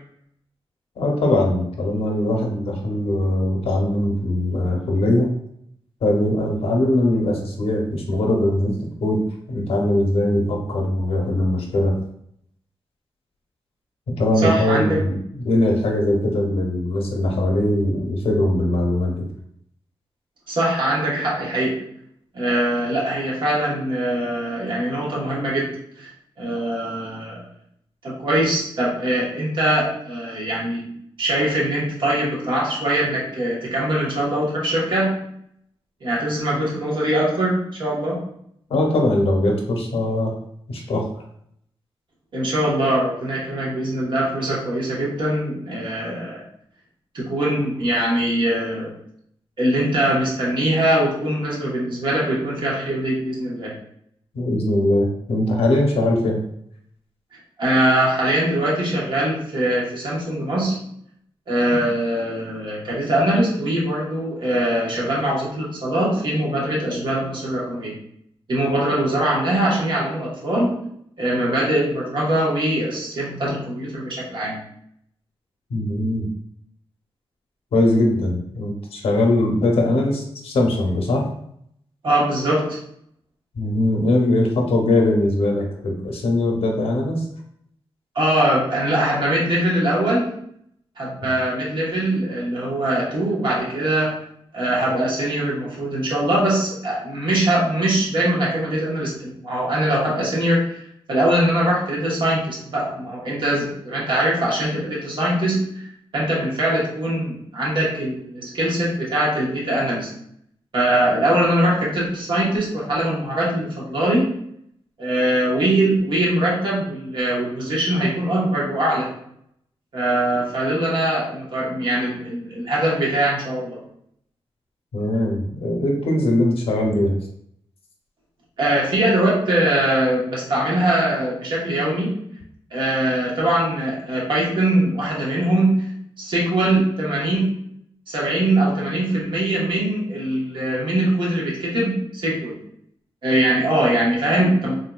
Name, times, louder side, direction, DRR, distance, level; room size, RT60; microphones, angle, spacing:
voice 1, 1.0-5.3 6.0-8.7 9.0-9.2 9.5-11.9 14.2-19.2 38.7-40.3 40.7-41.0 54.3-56.4 75.7-76.3 77.7-81.3 83.5-87.3 91.2-91.3 124.9-127.2, left 1 dB, 85° left, 1 dB, 0.7 m, -21 dB
voice 2, 14.4-15.0 20.5-21.8 22.3-26.1 26.4-27.5 28.0-30.9 31.2-35.2 36.0-38.2 42.3-46.4 47.1-48.9 49.6-53.7 57.3-60.8 61.5-67.9 68.5-70.8 71.2-74.6 82.0-82.8 88.1-90.3 91.0-94.2 94.5-105.9 106.1-110.1 110.7-114.3 115.0-119.1 119.9-123.8 128.6-132.1 132.7-135.8 136.2-137.5 138.1-142.6 143.2-144.8, right 1 dB, 55° right, -5 dB, 1.1 m, -22 dB
3.5 x 2.6 x 2.3 m, 0.71 s
wide cardioid pair, 165°, 10 cm